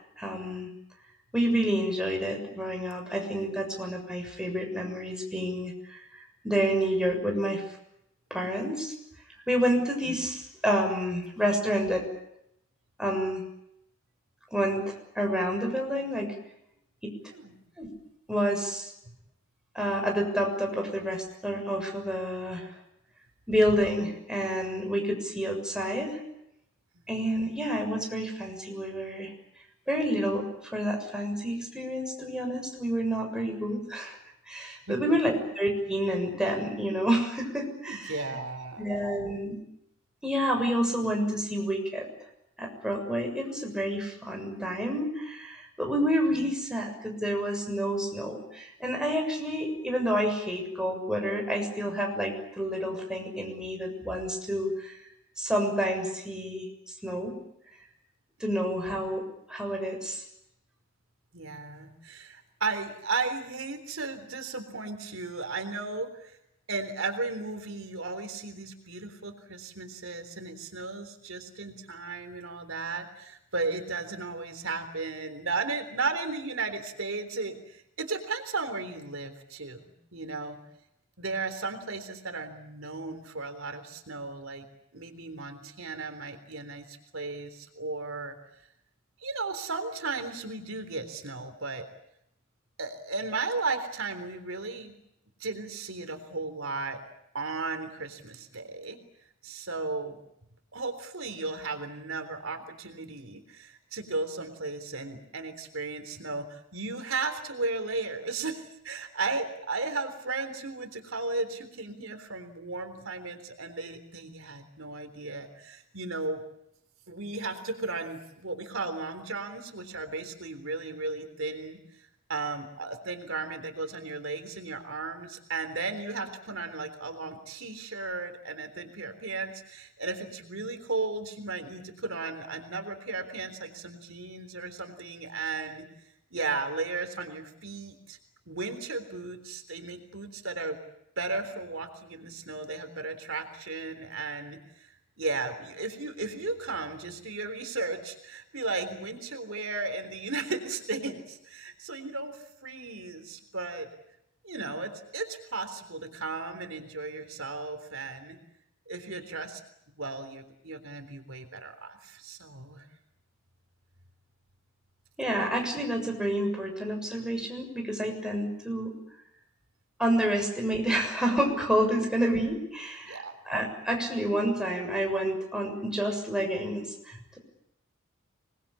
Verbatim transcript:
Um, we really enjoyed it growing up. I think that's one of my favorite memories, being there in New York with my f- parents. We went to this um, restaurant that um, went around the building. Like it was uh, at the top top of the rest or of the building, and we could see outside. And yeah, it was very fancy. We were very little for that fancy experience. To be honest, we were not very good, but we were like thirteen and ten, you know. Yeah. And yeah, we also went to see Wicked at Broadway. It was a very fun time, but we were really sad because there was no snow. And I actually, even though I hate cold weather, I still have like the little thing in me that wants to sometimes see snow to know how how it is. Yeah. I I hate to disappoint you. I know in every movie you always see these beautiful Christmases and it snows just in time and all that, but it doesn't always happen. Not in not in the United States. It it depends on where you live too, you know. There are some places that are known for a lot of snow, like maybe Montana might be a nice place, or you know, sometimes we do get snow, but uh, in my lifetime, we really didn't see it a whole lot on Christmas Day. So hopefully you'll have another opportunity to go someplace and, and experience snow. You have to wear layers. I I have friends who went to college who came here from warm climates and they, they had no idea. You know, we have to put on what we call long johns, which are basically really, really thin, um, a thin garment that goes on your legs and your arms, and then you have to put on like a long T-shirt and a thin pair of pants. And if it's really cold, you might need to put on another pair of pants, like some jeans or something. And yeah, layers on your feet. Winter boots. They make boots that are better for walking in the snow. They have better traction and yeah, if you if you come, just do your research. Be like winter wear in the United States, so you don't freeze. But you know, it's it's possible to come and enjoy yourself, and if you're dressed well, you're you're gonna be way better off. So Yeah, actually, that's a very important observation because I tend to underestimate how cold it's gonna be. yeah, Uh, actually, one time I went on just leggings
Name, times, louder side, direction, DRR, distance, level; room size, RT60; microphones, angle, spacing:
voice 1, 0.2-0.7 1.3-7.6 8.3-8.9 9.5-12.1 13.0-13.4 14.5-16.4 17.0-17.1 17.8-17.9 18.3-18.9 19.8-22.7 23.5-26.2 27.1-29.3 29.9-34.2 34.4-38.1 38.8-39.6 40.2-42.1 42.6-55.0 55.4-56.7 57.0-57.4 58.4-59.2 59.5-60.2 165.2-168.9 170.0-177.4, equal, 5° right, 1 dB, 7.0 m, -29 dB
voice 2, 34.9-35.2 37.9-38.9 61.3-66.4 66.7-80.6 81.2-84.7 84.9-88.4 89.2-91.9 92.8-94.9 95.4-97.0 97.3-99.0 99.4-100.2 100.7-116.4 117.1-135.9 136.3-138.2 138.5-140.8 141.2-153.9 154.4-158.4 158.9-159.6 159.9-162.9 173.0-173.4, right 3 dB, 80° right, 7 dB, 3.7 m, -35 dB
27.0 x 21.5 x 8.6 m, 0.79 s
head